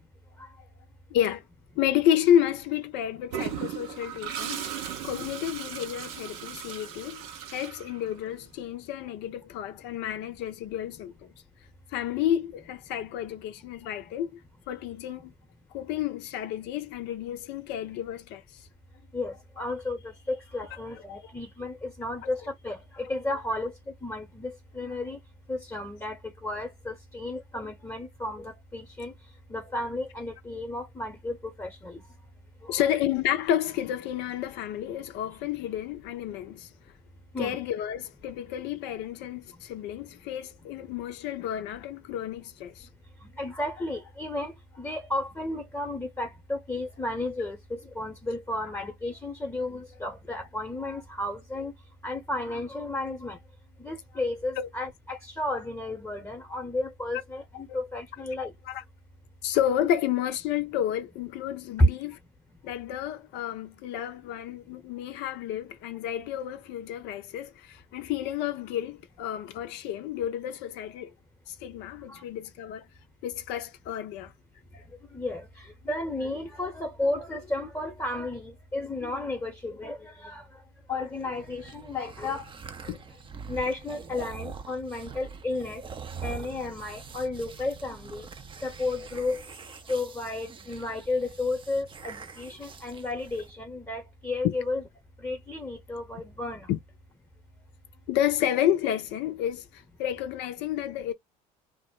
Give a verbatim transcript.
Yeah, medication must be paired with psychosocial treatment. Cognitive behavioral therapy (C B T) helps individuals change their negative thoughts and manage residual symptoms. Family uh, psychoeducation is vital for teaching coping strategies and reducing caregiver stress. Yes, also the sixth lesson is that treatment is not just a pill. It is a holistic multidisciplinary system that requires sustained commitment from the patient, the family, and a team of medical professionals. So, the impact of schizophrenia on the family is often hidden and immense. Hmm. Caregivers, typically parents and siblings, face emotional burnout and chronic stress. Exactly. Even they often become de facto case managers responsible for medication schedules, doctor appointments, housing, and financial management. This places an extraordinary burden on their personal and professional lives. So, the emotional toll includes grief that the um, loved one may have lived, anxiety over future crisis, and feeling of guilt um, or shame due to the societal stigma, which we discovered discussed earlier. Yes, the need for support system for families is non-negotiable. Organizations like the National Alliance on Mental Illness (N A M I) or local family support groups provide vital resources, education, and validation that caregivers greatly need to avoid burnout. The seventh lesson is recognizing that the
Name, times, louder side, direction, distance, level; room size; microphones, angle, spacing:
voice 1, 1.1-1.4 1.8-4.6 5.0-7.2 7.5-11.3 11.9-14.4 14.7-15.3 15.7-18.6 32.7-36.7 37.4-42.9 54.6-54.7 58.7-58.8 59.4-62.2 62.6-71.1 71.5-72.8 73.2-74.3 82.9-83.0 94.4-94.5 96.7-96.8 98.1-101.1, left 10 dB, 60° left, 0.5 m, -30 dB
Toilet flush, 3.3-8.4, right 9 dB, 65° right, 0.8 m, -37 dB
voice 2, 19.1-23.7 24.0-25.2 25.5-29.1 29.5-32.0 32.6-32.8 37.3-37.6 43.4-51.7 52.0-53.4 53.8-58.5 61.8-61.9 72.1-72.2 75.1-80.5 80.9-82.4 83.5-85.8 86.2-88.3 88.6-89.4 89.9-94.8 95.2-96.7, left 2 dB, 15° left, 0.9 m, -32 dB
sound 1, 81.1-93.5, right 6 dB, 25° right, 0.6 m, -44 dB
2.7 x 2.0 x 3.6 m
hypercardioid pair, 70°, 21 cm